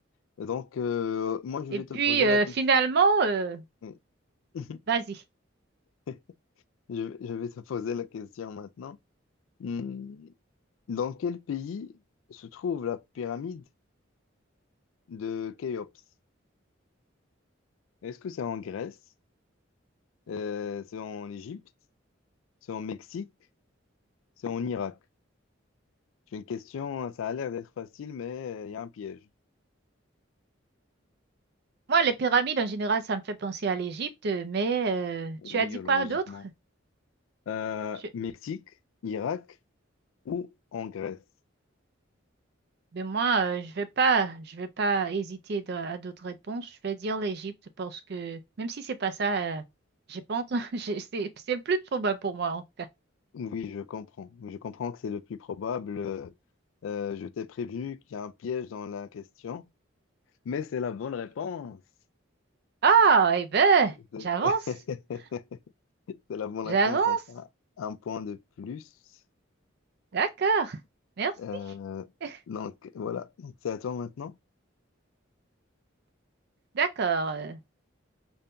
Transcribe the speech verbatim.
Donc, euh, moi, je Et vais te puis, poser la euh, question. finalement, euh, vas-y. Je, je vais te poser la question maintenant. Hmm, Dans quel pays se trouve la pyramide de Khéops? Est-ce que c'est en Grèce? Euh, c'est en Égypte? C'est en Mexique? C'est en Irak? C'est une question, ça a l'air d'être facile, mais euh, il y a un piège. Moi, les pyramides, en général, ça me fait penser à l'Égypte, mais euh, tu as Oui, dit quoi d'autre? logiquement. Euh, Je- Mexique, Irak ou en Grèce? Ben moi, euh, je vais pas, je vais pas hésiter dans- à d'autres réponses. Je vais dire l'Égypte parce que même si c'est pas ça, euh, j'ai pas entendu- j'ai- c'est c'est le plus probable pour moi en tout cas. Oui, je comprends. Je comprends que c'est le plus probable. Euh, euh, je t'ai prévenu qu'il y a un piège dans la question, mais c'est la bonne réponse. Ah, eh ben, j'avance, C'est la bonne réponse. Ça fait j'avance. un point de plus. D'accord. Merci. Euh, donc voilà. Donc, c'est à toi maintenant. D'accord. euh,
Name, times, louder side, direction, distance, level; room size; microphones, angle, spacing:
voice 1, 0.4-2.4 3.8-4.0 4.5-4.8 6.1-6.2 6.9-9.0 9.6-10.3 10.9-12.0 12.3-13.6 15.1-15.9 18.0-19.0 20.3-21.6 22.7-23.3 24.4-25.0 26.3-29.2 35.4-36.4 37.5-38.6 39.0-39.5 40.3-41.2 53.3-56.3 56.8-59.6 60.5-61.8 64.1-65.4 66.1-67.5 67.8-68.9 71.4-72.1 72.5-74.4, left 7 dB, 85° left, 0.3 m, -35 dB
voice 2, 1.7-3.6 4.9-5.0 31.9-36.2 42.9-49.6 50.1-52.6 62.8-63.9 64.2-64.6 66.7-67.2 70.1-70.8 71.2-71.3 72.2-72.4 76.7-77.6, right 5 dB, 55° right, 0.5 m, -26 dB
5.2 x 2.6 x 2.2 m
head